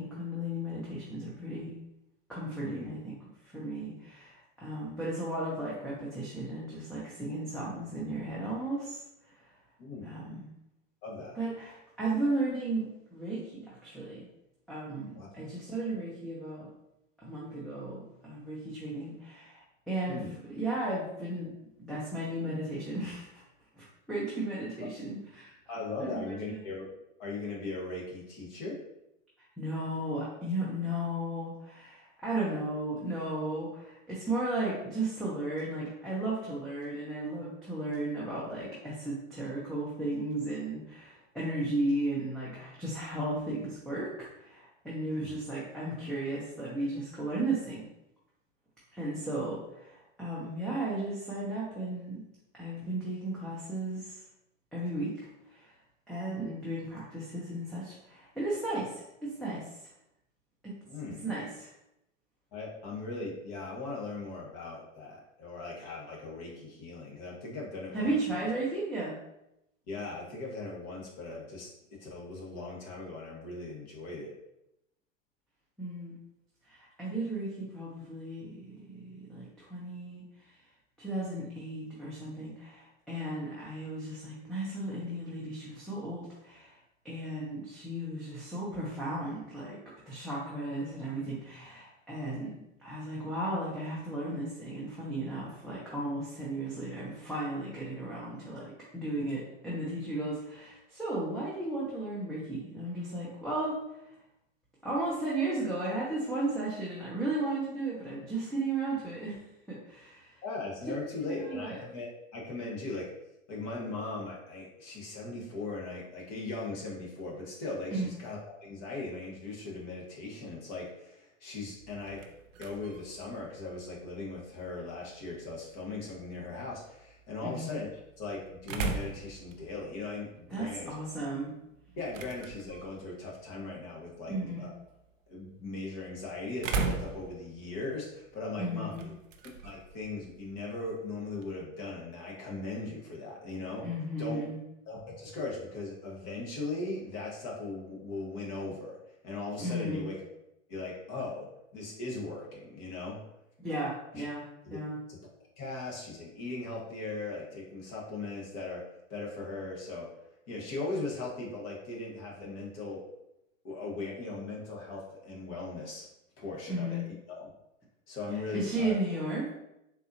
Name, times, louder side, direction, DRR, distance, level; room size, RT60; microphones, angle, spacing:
voice 1, 0.0-1.8 2.3-3.1 3.4-9.0 9.2-9.5 10.0-10.5 11.3-14.3 14.7-16.7 17.2-23.4 23.8-25.5 26.0-26.6 29.6-47.8 48.9-52.2 52.6-54.2 54.7-55.1 55.5-55.7 56.1-59.7 60.6-60.7 61.2-61.7 67.9-69.2 75.8-76.2 76.7-80.2 81.0-86.8 87.0-89.8 90.1-103.8 104.8-109.4 109.7-110.4 111.2-111.8 117.9-118.1 127.4-127.7 130.5-131.5 134.3-134.7 138.6-139.0 143.8-144.6 149.6-150.1 153.6-155.0 166.7-167.1 168.5-169.5, right 1 dB, ahead, -8 dB, 0.7 m, -35 dB
voice 2, 2.6-3.0 9.8-10.1 11.0-11.4 15.1-15.3 20.1-20.4 25.7-26.9 27.2-28.8 45.2-45.4 60.9-61.3 62.5-68.4 69.9-71.7 72.0-74.3 110.4-113.1 113.5-122.2 122.6-127.9 128.2-130.9 132.0-134.3 134.6-134.7 135.3-139.1 139.6-143.9 144.2-144.5 144.9-149.0 149.2-150.2 150.7-151.5 151.7-153.2 154.1-154.3 154.6-154.8 155.1-155.2 155.6-158.8 159.1-160.1 160.5-163.0 163.6-166.1 166.4-167.0 167.3-167.4 168.1-168.9, left 3 dB, 40° left, -3 dB, 1.3 m, -39 dB
sound 1, 121.8-141.6, right 4 dB, 75° right, 0.6 m, -41 dB
4.0 x 2.7 x 2.7 m, 0.84 s
figure-of-eight pair, 100°, 39 cm